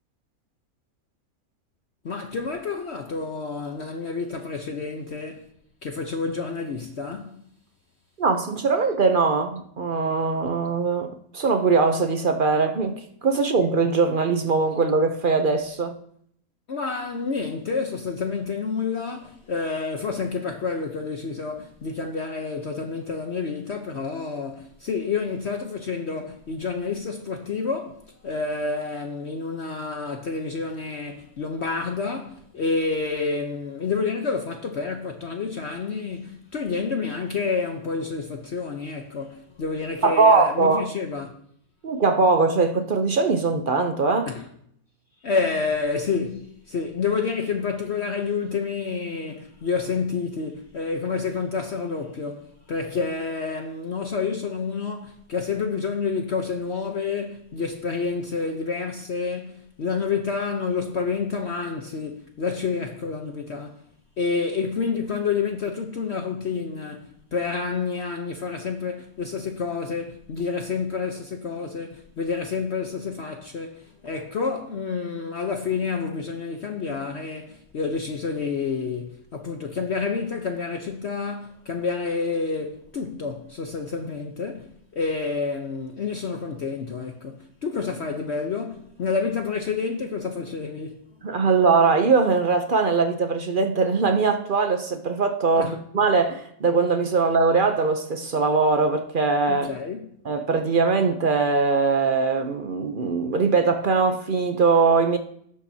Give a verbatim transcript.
Ma ti ho mai parlato nella mia vita precedente che facevo il giornalista? No, sinceramente no. Uh, sono curiosa di sapere che cosa c'entra il giornalismo con quello che fai adesso. Ma niente, sostanzialmente nulla, eh, forse anche per quello che ho deciso di cambiare totalmente la mia vita, però sì, io ho iniziato facendo il giornalista sportivo ehm, in una televisione lombarda e, e devo dire che l'ho fatto per quattordici anni, togliendomi anche un po' di soddisfazioni, ecco, devo dire che A eh, mi poco, piaceva. mica poco, cioè quattordici anni sono tanto, eh? Eh, sì, sì, devo dire che in particolare gli ultimi li ho sentiti, eh, come se contassero doppio, perché non lo so, io sono uno che ha sempre bisogno di cose nuove, di esperienze diverse, la novità non lo spaventa, ma anzi la cerco la novità. E, e quindi quando diventa tutta una routine per anni e anni fare sempre le stesse cose, dire sempre le stesse cose, vedere sempre le stesse facce, ecco, mm, alla fine avevo bisogno di cambiare e ho deciso di appunto cambiare vita, cambiare città, cambiare tutto sostanzialmente e, e ne sono contento, ecco. Tu cosa fai di bello? Nella vita precedente cosa facevi? Allora, io in realtà nella vita precedente, nella mia attuale, ho sempre fatto male da quando mi sono laureata lo stesso lavoro, perché Ok, eh, praticamente, mm, ripeto, appena ho finito i miei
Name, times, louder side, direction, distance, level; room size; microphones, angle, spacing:
voice 1, 2.0-5.4 5.8-7.4 16.7-41.3 44.3-44.5 45.2-63.8 64.2-91.0 95.6-95.8 99.5-100.0, left 4 dB, 50° left, 1.0 m, -29 dB
voice 2, 8.2-15.9 40.0-40.9 41.8-44.3 91.2-99.7 100.2-105.2, right 4 dB, 50° right, 0.7 m, -21 dB
17.5 x 7.3 x 2.8 m
omnidirectional pair, 1.5 m